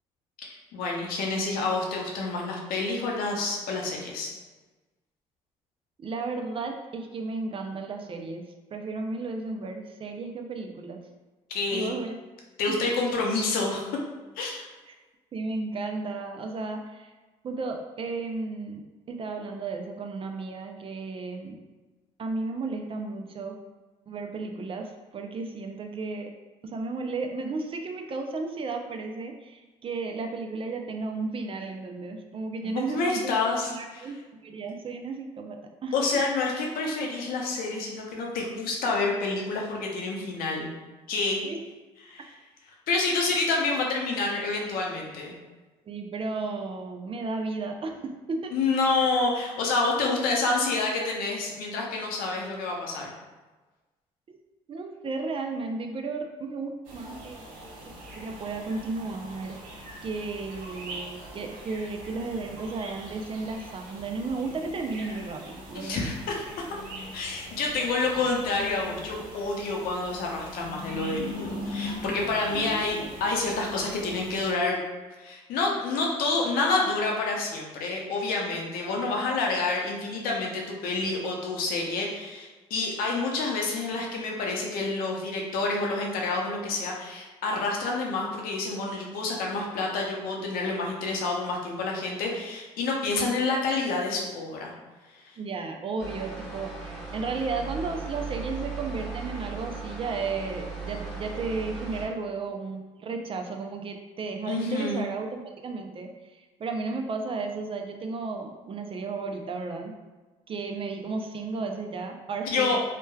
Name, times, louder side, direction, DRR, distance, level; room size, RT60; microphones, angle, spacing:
voice 1, 0.4-4.3 11.5-11.9 12.6-14.0 14.4-14.7 32.6-34.1 35.9-40.7 41.1-41.5 42.0-42.3 42.9-45.3 48.5-53.1 65.7-66.7 67.1-74.8 75.2-94.7 95.1-95.4 104.5-105.0 112.5-112.8, left 3 dB, 70° left, -1 dB, 0.6 m, -28 dB
voice 2, 6.0-8.4 8.7-11.0 11.7-12.2 12.9-13.0 14.9-15.0 15.3-17.1 17.4-18.8 19.1-21.6 22.2-23.6 24.1-26.3 26.6-33.3 33.7-35.6 35.8-35.9 41.4-41.6 45.9-48.0 48.3-48.5 50.0-50.1 54.3-54.4 54.7-57.5 57.9-66.0 72.5-73.1 95.4-109.9 110.5-112.8, right 3 dB, 35° right, 3 dB, 0.4 m, -34 dB
sound 1, 56.9-74.5, equal, 70° right, 0.7 m, -41 dB
sound 2, 96.0-102.1, right 4 dB, ahead, 0.9 m, -37 dB
3.1 x 2.1 x 2.2 m, 1.2 s
supercardioid pair, 65°, 15 cm